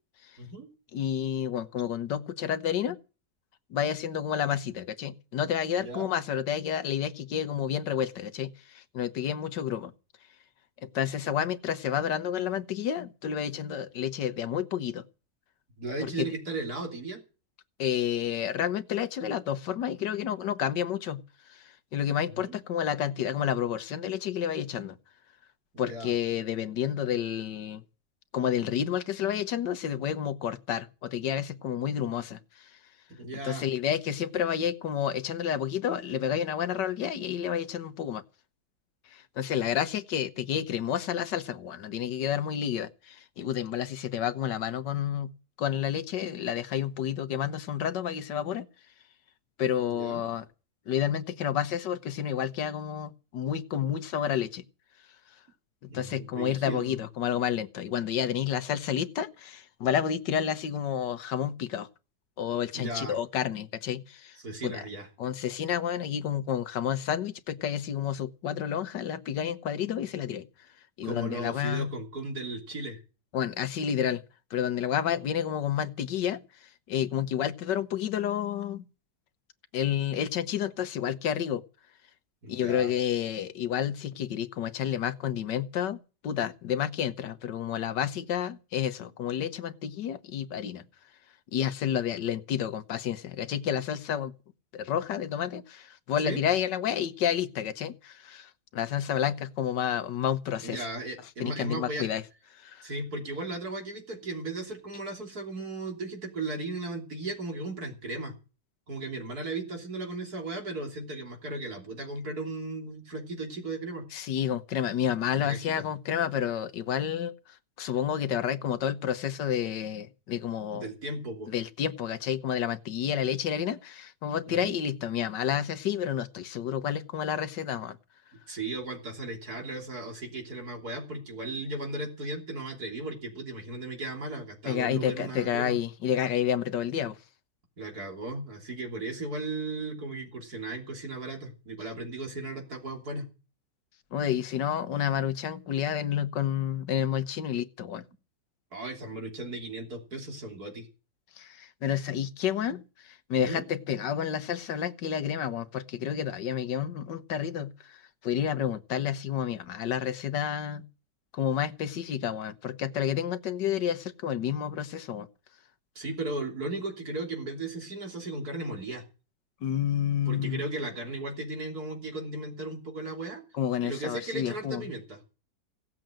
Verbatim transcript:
Ujú. Y bueno, como con dos cucharadas de harina, vaya haciendo como la masita, ¿cachai? No te va a quedar como Ya. masa, pero te va a quedar, la idea es que quede como bien revuelta, ¿cachai? No te quede mucho grumo. Entonces esa weá mientras se va dorando con la mantequilla, tú le vas echando leche de a muy poquito. La leche tiene que Porque estar helado, tibia. eh, realmente la he hecho de las dos formas y creo que no, no cambia mucho. Y lo que más importa Ujú. es como la cantidad, como la proporción de leche que le vais echando. Ya. Porque dependiendo del, como del ritmo al que se lo vaya echando, se te puede como cortar o te queda a veces como muy grumosa. Entonces la Ya. idea es que siempre vayáis como echándole de a poquito, le pegáis una buena revolvida y ahí le vais echando un poco más. Entonces la gracia es que te quede cremosa la salsa, pues, bueno, no tiene que quedar muy líquida. Y puta, en bola si se te va como la mano con, con la leche, la dejáis un poquito quemándose un rato para que se evapore. Ya. Pero lo idealmente es que no pase eso porque si no igual queda como muy con mucho sabor a leche. Entonces, como ir de a Brígido. poquito, como algo más lento. Y cuando ya tenéis la salsa lista, la podéis tirarla así como jamón picado. O el chanchito, Ya. o carne, ¿cachai? Cecina, Puta, ya. con cecina, weón, aquí como con jamón sándwich, pescáis así como sus cuatro lonjas, las picáis en cuadritos y se la tiráis. Y Como donde la los fideos weá, con cum del Chile. bueno, así literal, pero donde la weá va- viene como con mantequilla, eh, como que igual te dora un poquito lo, el, el chanchito, entonces igual queda rico. Y yo creo Ya. que igual si es que queréis como echarle más condimentos, puta, de más que entra, pero como la básica es eso, como leche, mantequilla y harina. Y hacerlo de lentito, con paciencia. ¿Cachai? Que la salsa weón, roja de tomate, vos la ¿Sí? tiráis a la weá y queda lista, ¿cachai? La salsa blanca es como más, más un proceso. Ya. eh, Es Tenéis más, que es andar más más voy a. cuidados. Sí, porque igual la otra cosa que he visto es que en vez de hacer como la salsa como tú dijiste con la harina y la mantequilla, como que compran crema. Como que mi hermana la he visto haciéndola con esa weá, pero siento que es más caro que la puta comprar un frasquito chico de crema. Sí, con crema. Mi mamá lo Una hacía cajita. con crema, pero igual supongo que te ahorráis como todo el proceso de, de como Del tiempo, po. del tiempo, ¿cachai? Como de la mantequilla, la leche y la harina. Como vos tiráis y Ujú. listo. Mi mamá la hace así, pero no estoy seguro cuál es como la receta, man. Sí, o cuántas sal echarle, o, sea, o sí que echarle más weá, porque igual yo cuando era estudiante no me atreví, porque puta, imagínate me quedaba mala, Te gastaba dos cagáis, te, lucas en ca- te una crema. cagáis y te cagáis de hambre todo el día, po. La cagó, así que por eso igual como que incursionaba en cocina barata. Igual aprendí a cocinar hasta hueá buena. Oye, y si no, una maruchan culiada en el, con, en el molchino y listo, weón. Ay, esas maruchan de quinientos pesos son goti. Pero ¿sabéis qué, weón? Me dejaste ¿Mm? pegado con la salsa blanca y la crema, weón, porque creo que todavía me queda un, un tarrito. Podría ir a preguntarle así como a mi mamá la receta como más específica, weón, porque hasta lo que tengo entendido debería ser como el mismo proceso, weón. Sí, pero lo único es que creo que en vez de cecina se hace con carne molida. Porque Mm, creo que la carne igual te tiene como que condimentar un poco la weá. como con Y el lo que hace es que le saborcillo de echan harta jugo. pimienta.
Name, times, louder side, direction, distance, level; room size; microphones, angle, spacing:
voice 1, 0.4-0.7 5.8-6.1 15.8-17.2 22.4-22.6 25.7-26.1 33.1-33.7 49.9-50.3 55.9-57.0 62.7-63.2 64.4-65.1 71.0-73.0 82.4-82.9 96.2-96.4 100.6-102.1 102.8-108.3 108.9-114.1 115.3-115.8 120.7-121.5 124.5-124.7 128.5-135.8 137.8-143.3 148.7-150.9 153.4-153.6 166.0-169.0 170.3-173.4 173.8-175.2, right 2 dB, 60° right, 3.8 m, -36 dB
voice 2, 0.9-3.0 3.7-9.9 10.8-15.0 16.0-16.3 17.8-21.2 21.5-21.6 21.9-25.0 25.8-27.8 28.3-32.7 33.4-38.2 39.1-45.3 45.6-48.7 49.6-50.5 50.9-54.6 55.8-61.9 62.4-64.4 64.6-64.8 65.2-70.5 71.0-71.9 73.3-74.2 74.5-76.4 76.9-78.9 79.7-81.6 82.5-90.8 91.5-94.3 94.7-100.9 101.4-102.2 102.6-102.8 114.1-117.3 117.8-120.9 121.5-128.0 134.7-137.2 144.1-148.0 151.4-160.8 161.3-165.3 169.6-170.6 173.5-174.8, left 9 dB, 80° left, 1.6 m, -30 dB
17.0 x 7.7 x 8.9 m
omnidirectional pair, 1.9 m